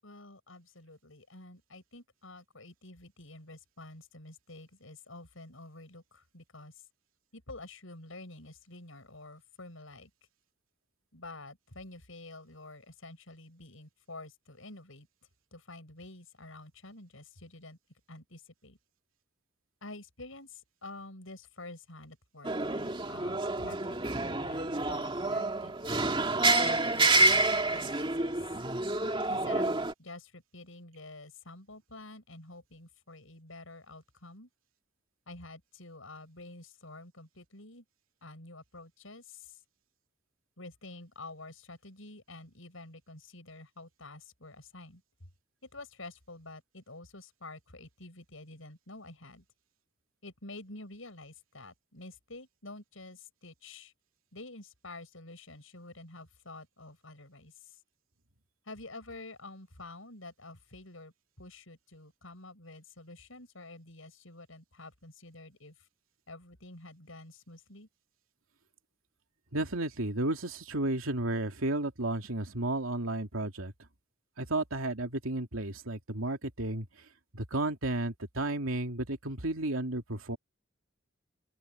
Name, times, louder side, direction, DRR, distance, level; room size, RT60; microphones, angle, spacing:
voice 1, 0.0-6.7 7.3-10.1 11.1-15.1 15.5-17.8 18.1-18.8 19.8-26.2 26.6-28.5 29.3-34.5 35.3-37.8 38.2-39.6 40.6-45.3 45.6-49.4 50.2-53.9 54.3-57.8 58.6-65.7 66.3-67.9, left 2 dB, 80° left, 6.7 m, -49 dB
sound 1, 22.4-29.9, right 2 dB, 25° right, 2.3 m, -28 dB
voice 2, 69.5-73.7 74.4-76.9 77.3-80.4, right 2 dB, 90° right, 2.7 m, -32 dB
open air
head